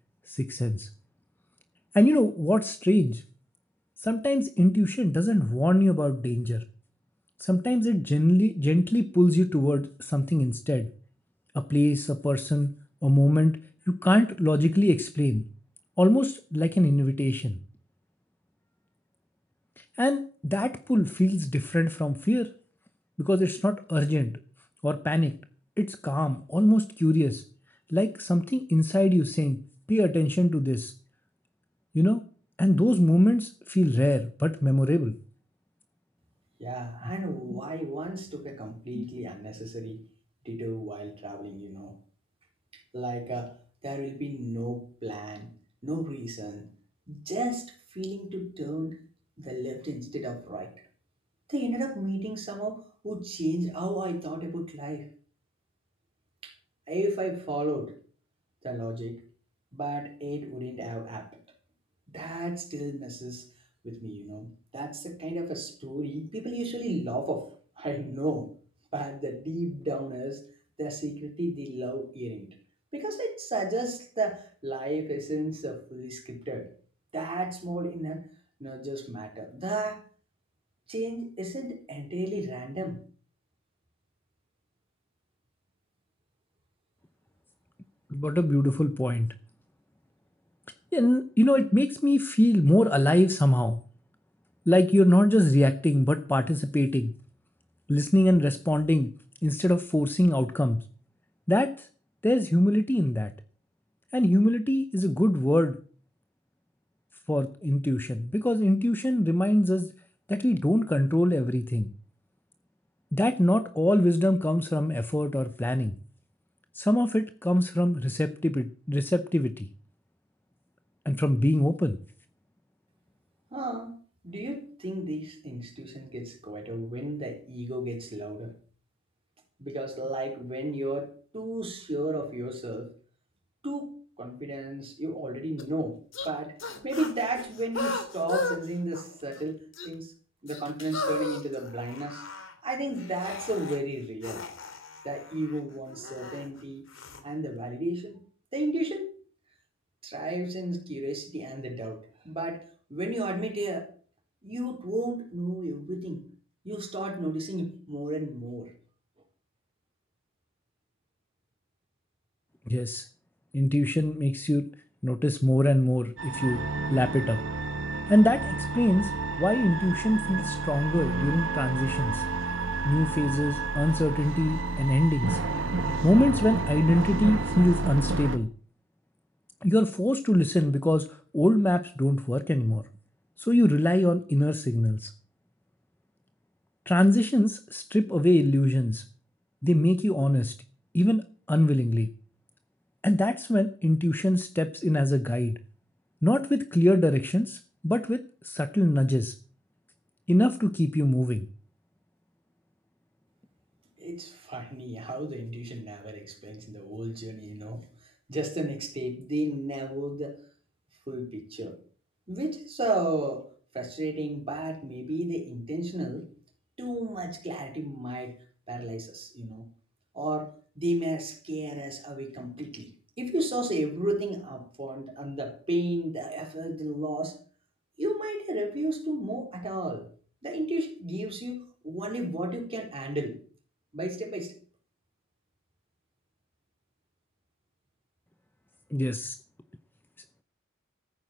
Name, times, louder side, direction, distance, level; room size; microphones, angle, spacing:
voice 1, 0.3-0.9 1.9-3.2 4.0-6.6 7.4-10.9 11.5-12.7 13.0-13.6 13.9-15.5 16.0-17.6 19.8-22.5 23.2-24.4 24.8-25.4 25.8-27.4 27.9-29.6 29.9-30.9 31.9-32.2 32.6-35.1 38.9-39.0 88.1-89.3 90.9-93.8 94.7-97.1 97.9-99.1 99.4-100.8 101.5-101.9 102.2-103.3 104.1-105.8 107.3-109.9 110.3-111.9 113.1-116.0 116.7-119.7 121.1-122.0 162.7-163.1 163.5-164.7 165.0-167.4 168.1-169.1 169.4-172.2 172.8-175.4 176.0-178.5 179.6-182.9 183.4-185.1 186.9-189.0 189.6-190.5 190.9-191.2 191.5-192.1 193.0-195.6 196.2-199.3 200.3-201.5 238.9-239.4, left 1 dB, 10° left, 0.7 m, -23 dB
voice 2, 36.6-40.0 40.4-41.9 42.7-43.5 43.8-45.5 45.8-46.7 47.1-47.7 47.9-49.0 49.4-50.7 51.5-55.1 56.4-56.5 56.9-57.9 58.6-59.2 59.7-61.3 62.1-63.4 63.8-67.5 67.8-68.5 68.9-70.4 70.8-72.5 72.9-76.7 77.1-78.3 78.6-80.0 80.9-83.0 123.5-124.0 124.2-128.5 129.6-132.9 133.6-133.9 134.2-136.0 136.2-136.5 136.8-139.6 139.8-140.1 140.4-142.2 142.6-144.4 145.0-146.8 147.2-148.2 148.5-149.1 150.0-152.6 152.9-153.9 154.4-156.2 156.6-158.7 204.0-207.9 208.3-210.4 211.1-211.8 212.3-213.4 213.7-216.3 216.8-218.4 218.7-219.7 220.1-220.5 220.7-222.9 223.2-227.3 228.0-230.1 230.4-233.4 233.9-234.5, right 1 dB, 30° right, 4.3 m, -33 dB
sound 1, 135.6-135.7 136.1-136.3 136.6-138.6 138.9-139.4 139.7-139.9 140.5-142.5 142.9-143.8 144.2-146.5 146.9-147.2, left 2 dB, 75° left, 2.8 m, -35 dB
sound 2, 166.2-178.4, right 3 dB, 70° right, 1.3 m, -30 dB
14.5 x 9.3 x 7.5 m
head